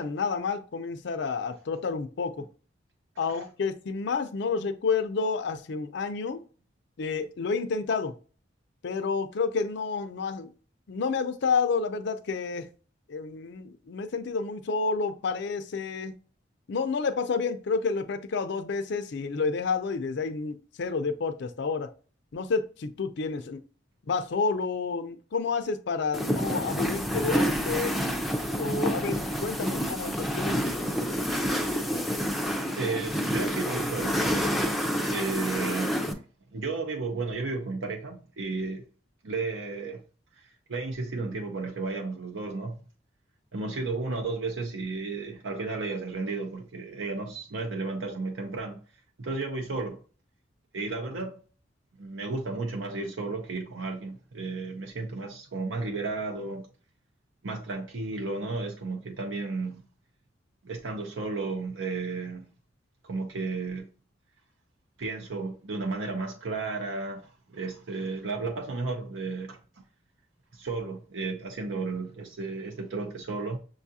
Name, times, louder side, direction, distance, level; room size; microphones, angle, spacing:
voice 1, 0.0-2.4 3.2-6.4 7.0-8.1 8.8-10.5 10.9-12.7 13.1-16.1 16.7-21.9 22.3-23.6 24.1-27.9 28.6-30.7, left 4 dB, 65° left, 0.4 m, -30 dB
sound 1, 26.1-36.1, equal, ahead, 0.4 m, -28 dB
voice 2, 29.6-31.6 32.0-32.2 32.7-34.2 35.1-36.2 36.5-38.8 39.2-40.0 40.4-42.8 43.5-48.8 49.2-50.0 50.7-51.4 52.0-56.7 57.4-59.9 60.6-62.5 63.0-63.9 65.0-69.6 70.5-73.6, right 3 dB, 75° right, 0.6 m, -33 dB
6.4 x 2.4 x 2.7 m
head